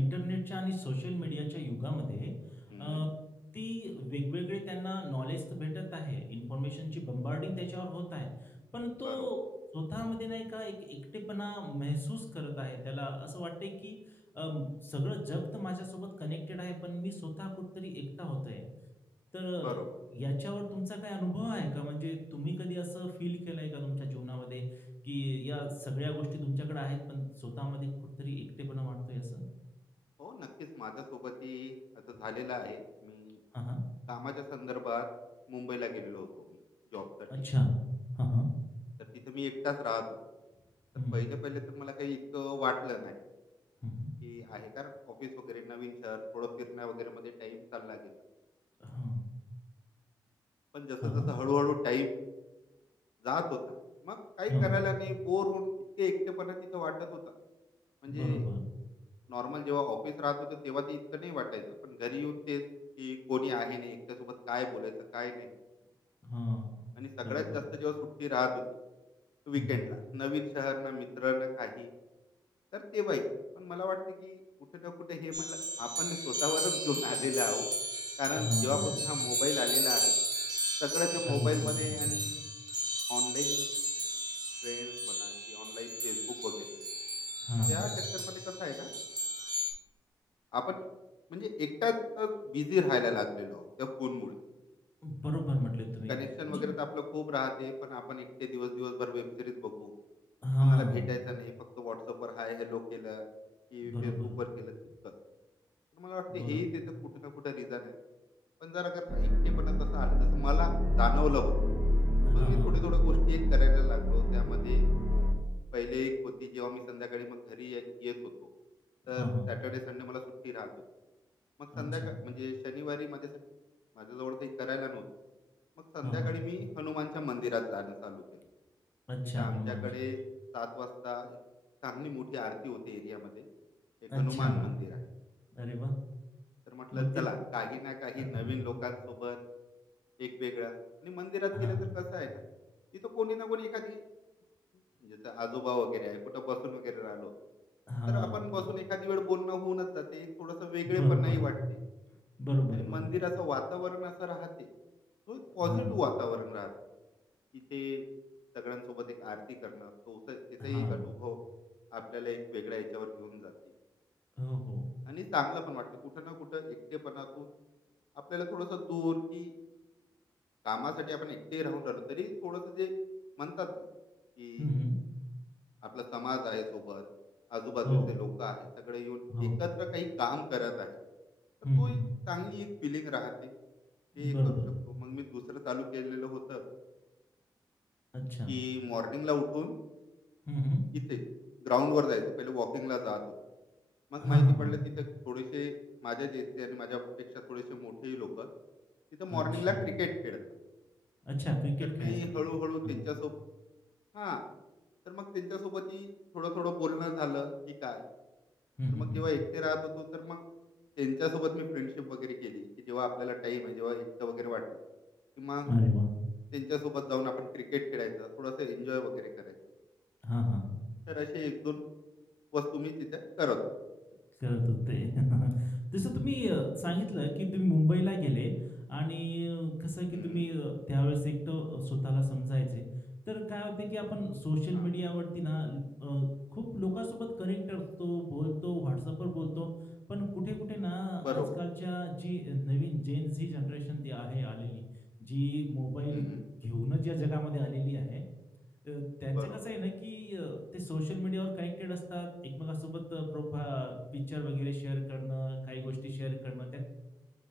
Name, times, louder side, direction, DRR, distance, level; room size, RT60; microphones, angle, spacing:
voice 1, 0.0-2.3 2.8-3.1 3.5-8.3 8.7-9.4 9.7-14.0 14.3-18.6 19.3-19.8 20.1-27.9 28.2-29.5 33.5-33.8 37.3-37.8 38.2-38.5 41.0-41.3 43.8-44.1 48.8-49.2 51.0-51.3 54.5-54.8 58.0-58.7 66.2-66.8 67.2-67.6 69.5-69.8 78.4-79.0 81.3-82.1 87.4-87.9 95.0-96.2 96.5-96.7 100.4-101.1 103.8-104.4 106.3-106.7 112.2-112.9 119.2-119.5 121.7-122.2 126.0-126.3 129.1-129.9 134.1-134.7 135.6-135.9 136.9-137.2 138.2-138.6 141.5-141.9 147.9-148.7 150.8-151.4 152.4-153.1 155.6-155.9 160.6-161.1 164.4-164.9 174.6-174.9 177.8-178.1 179.3-179.7 181.6-182.2 184.1-184.7 188.1-188.5 190.5-190.8 194.2-194.8 199.3-199.9 201.3-202.4 202.8-203.0 208.8-209.3 215.7-216.1 220.2-220.8 224.4-232.9 233.3-236.3 236.5-239.7 240.1-244.8 245.2-246.3 246.6-248.2 248.8-256.8, left 1 dB, 25° left, 2 dB, 1.1 m, -33 dB
voice 2, 30.2-31.7 32.1-33.4 34.1-35.1 35.5-36.4 36.9-37.0 39.3-40.0 41.1-43.1 44.2-48.1 50.7-52.1 53.2-53.6 54.0-55.7 56.0-57.2 58.0-58.4 59.3-60.4 60.6-62.6 63.0-65.5 67.0-68.6 69.5-71.9 72.7-73.3 73.6-74.4 74.7-77.7 78.2-80.1 80.8-82.3 83.1-83.7 84.6-86.8 87.7-88.9 90.5-90.8 91.3-94.4 96.1-99.9 100.6-103.2 103.7-104.7 106.0-106.8 107.2-107.9 108.6-110.7 111.0-111.5 112.3-114.9 115.7-118.2 119.1-120.7 121.8-123.3 124.0-125.0 125.9-128.2 129.4-130.2 130.5-131.4 131.8-133.4 134.2-135.0 136.7-139.4 140.2-140.7 141.0-142.3 143.1-144.0 145.0-147.3 148.1-151.5 152.7-154.7 155.3-156.7 157.7-158.0 158.5-161.4 161.9-163.5 165.1-165.8 166.2-167.5 168.3-169.5 170.6-172.9 173.4-173.7 174.4-174.7 175.8-177.0 177.5-180.9 181.8-182.0 182.3-183.5 184.2-184.3 185.0-186.6 188.5-189.7 191.1-191.2 191.6-193.2 194.1-194.8 195.3-195.7 196.0-197.0 197.5-198.5 199.2-200.4 201.9-203.3 204.1-204.4 205.1-206.1 206.3-207.5 207.8-208.0 208.9-210.4 211.0-214.8 215.4-215.7 216.5-219.5 221.1-221.8 222.5-223.6 230.1-230.4 234.7-234.8 241.2-241.5 246.1-246.4 249.3-249.7, left 5 dB, 80° left, 6 dB, 0.5 m, -36 dB
sound 1, 75.3-89.7, equal, 50° right, 1.3 m, -34 dB
sound 2, 109.1-115.3, left 1 dB, 10° right, 0.9 m, -26 dB
6.4 x 5.0 x 3.5 m, 1.1 s
wide cardioid pair, 125°, 8 cm